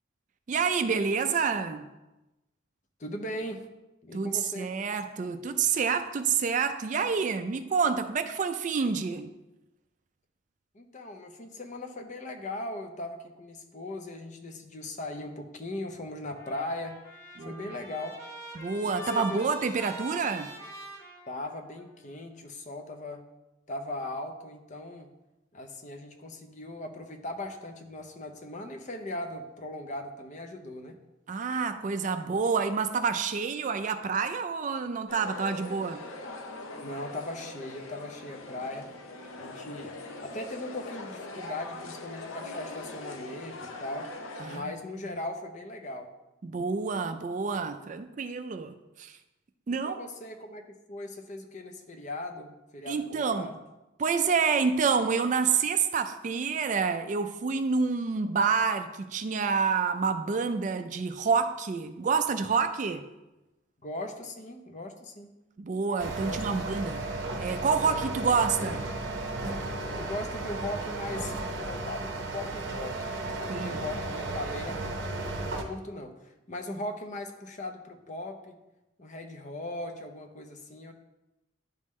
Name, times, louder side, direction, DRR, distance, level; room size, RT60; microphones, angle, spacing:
voice 1, 0.5-1.9 4.1-9.3 17.4-17.6 18.6-20.5 31.3-36.0 44.4-44.7 46.4-49.2 49.7-50.0 52.9-53.5 54.0-63.0 65.6-67.0 67.4-68.9 73.5-73.8, right 5 dB, 40° right, 8 dB, 0.3 m, -28 dB
voice 2, 3.0-3.7 4.0-4.8 10.7-16.9 17.4-18.2 18.8-19.5 21.3-23.2 23.7-25.1 25.5-31.0 36.8-38.9 39.4-39.9 40.2-44.1 44.5-46.1 49.7-50.6 50.9-53.6 63.8-65.3 66.1-66.6 69.9-71.3 71.6-78.5 79.0-80.9, left 1 dB, 35° left, 5 dB, 0.6 m, -39 dB
Trumpet, 16.3-21.9, equal, 15° left, 1.2 m, -44 dB
sound 1, 35.1-44.6, left 2 dB, 85° left, 0.7 m, -42 dB
sound 2, 66.0-75.6, right 2 dB, 60° right, 0.8 m, -34 dB
10.5 x 3.6 x 3.2 m, 1.0 s
head